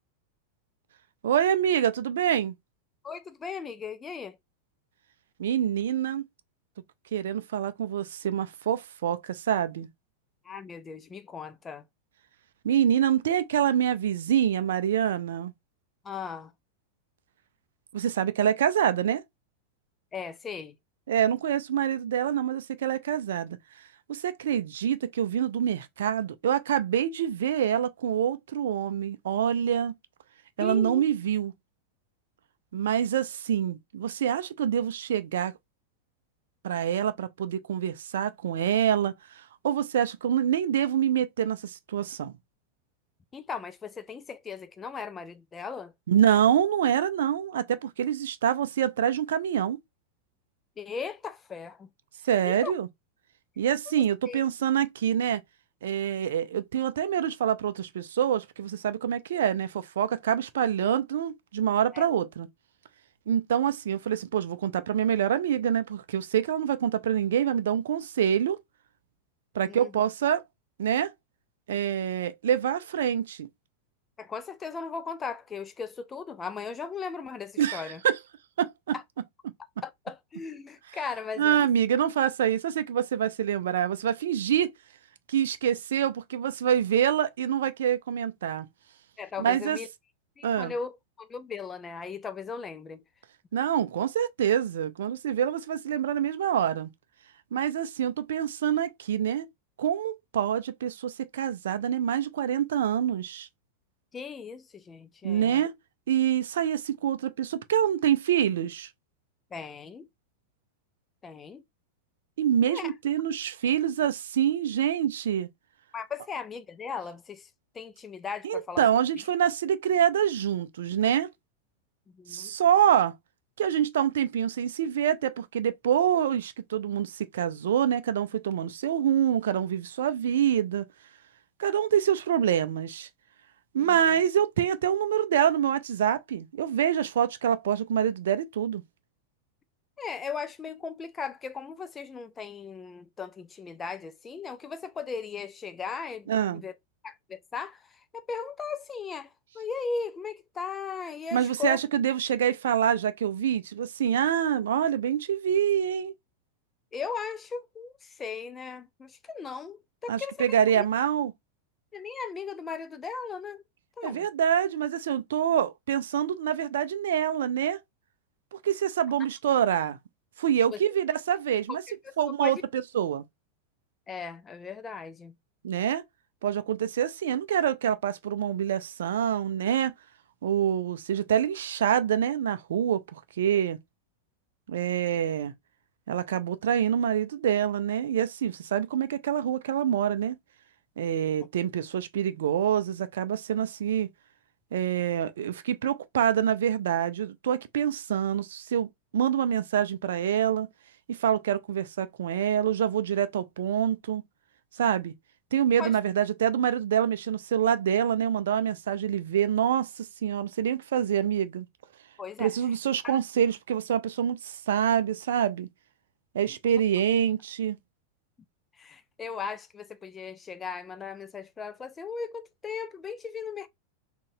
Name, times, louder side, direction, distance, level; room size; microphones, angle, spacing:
voice 1, 1.2-2.5 5.4-6.2 7.1-9.9 12.6-15.5 17.9-19.2 21.1-23.6 24.1-29.9 30.6-31.5 32.7-35.5 36.6-42.3 46.1-49.8 52.2-52.9 53.6-55.4 55.8-62.5 63.3-68.6 69.5-70.4 70.8-71.1 71.7-73.5 77.6-78.2 78.6-79.0 81.4-84.7 85.3-88.7 89.4-89.8 90.4-90.7 93.5-96.9 97.5-99.5 99.8-103.5 105.2-105.7 106.1-108.9 112.4-115.5 118.4-121.3 122.3-123.1 123.6-130.8 131.6-133.1 133.7-138.8 146.3-146.6 151.3-156.1 160.1-161.3 164.0-167.8 168.5-170.0 170.4-171.8 172.2-173.2 175.6-176.0 176.4-179.9 180.4-183.8 184.7-185.5 186.1-190.4 191.0-194.1 194.7-200.7 201.1-204.2 204.8-205.1 205.5-211.7 212.4-215.7 216.3-217.8, right 9 dB, 60° right, 0.3 m, -26 dB
voice 2, 3.0-4.4 10.4-11.8 16.0-16.5 20.1-20.8 30.6-31.0 43.3-45.9 50.8-51.9 52.5-52.7 53.9-54.4 61.9-62.0 69.7-69.9 74.2-78.0 78.9-79.0 79.8-81.7 89.2-89.9 90.4-93.0 104.1-105.6 109.5-110.1 111.2-111.6 112.7-112.9 115.9-117.5 117.7-118.8 122.2-122.5 133.8-134.2 140.0-146.7 147.0-151.8 156.9-160.8 161.9-163.6 164.0-164.3 170.7-170.8 172.4-172.6 174.1-175.3 205.8-206.0 212.2-212.5 213.0-213.2 216.5-216.8 218.8-223.7, left 5 dB, 20° left, 0.4 m, -37 dB
3.9 x 2.3 x 2.6 m
figure-of-eight pair, 90°, 0 cm